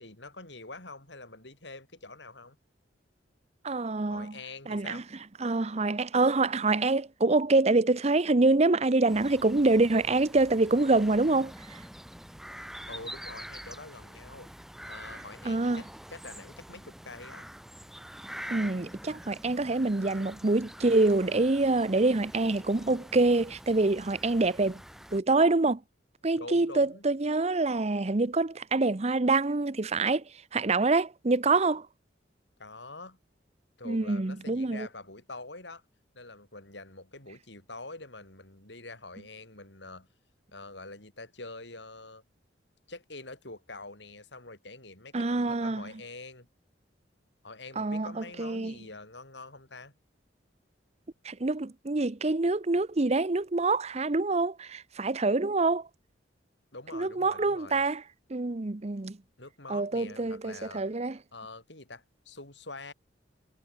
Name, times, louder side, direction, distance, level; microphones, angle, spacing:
voice 1, 0.0-2.6 4.0-5.1 12.9-14.5 14.9-17.5 26.4-27.0 32.6-33.2 33.8-35.8 36.1-40.1 40.5-42.2 42.9-46.5 47.4-49.9 56.7-57.8 59.4-60.9 61.3-62.9, left 3 dB, 65° left, 7.9 m, -45 dB
voice 2, 3.6-4.3 4.7-5.0 5.4-11.8 15.4-15.8 18.5-24.8 25.1-25.8 26.2-30.2 30.5-31.9 33.9-34.9 45.1-45.8 47.8-48.7 51.2-55.9 56.9-58.0 58.3-59.2 59.7-61.2, right 3 dB, 35° right, 0.7 m, -26 dB
sound 1, 9.1-25.2, equal, ahead, 0.9 m, -46 dB
head